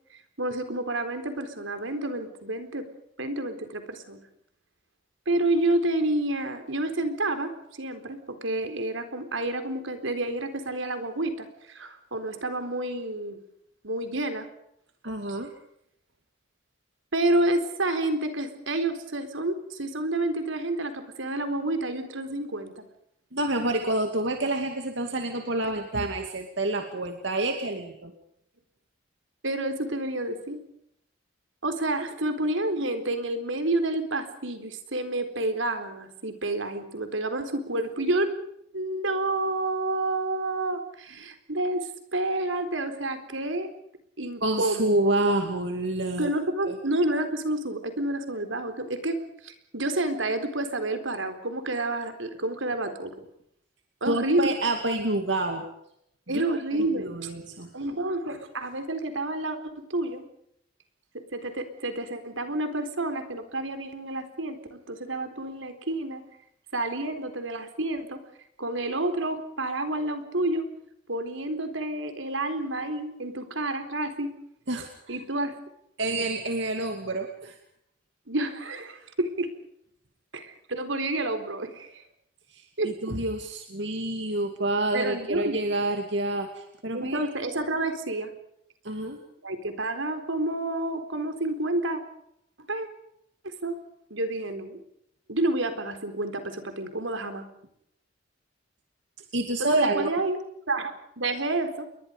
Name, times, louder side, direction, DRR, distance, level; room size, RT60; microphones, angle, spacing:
voice 1, 0.1-2.9 3.2-4.3 5.3-13.4 13.8-14.5 15.3-15.4 17.1-22.7 25.6-25.8 29.4-30.6 31.6-38.4 38.7-43.7 44.2-44.9 46.2-49.2 49.4-53.1 54.0-54.5 56.3-57.3 57.7-60.2 61.3-66.2 66.7-68.2 68.6-70.6 71.1-74.3 75.1-75.5 76.0-76.3 78.3-79.5 80.3-82.0 82.8-82.9 84.9-85.6 86.9-88.3 89.4-92.0 92.7-92.9 93.4-93.8 94.1-94.8 95.3-97.4 99.6-100.4 100.7-101.9, right 2 dB, 80° right, 8 dB, 4.1 m, -29 dB
voice 2, 15.0-15.5 23.3-28.1 44.4-46.3 46.7-46.8 54.1-55.6 56.3-56.4 57.1-57.7 74.7-75.1 76.0-77.6 82.5-82.6 83.0-87.3 88.8-89.2 99.3-100.1, right 2 dB, 65° right, 4 dB, 2.5 m, -28 dB
29.0 x 23.0 x 5.3 m, 0.74 s
head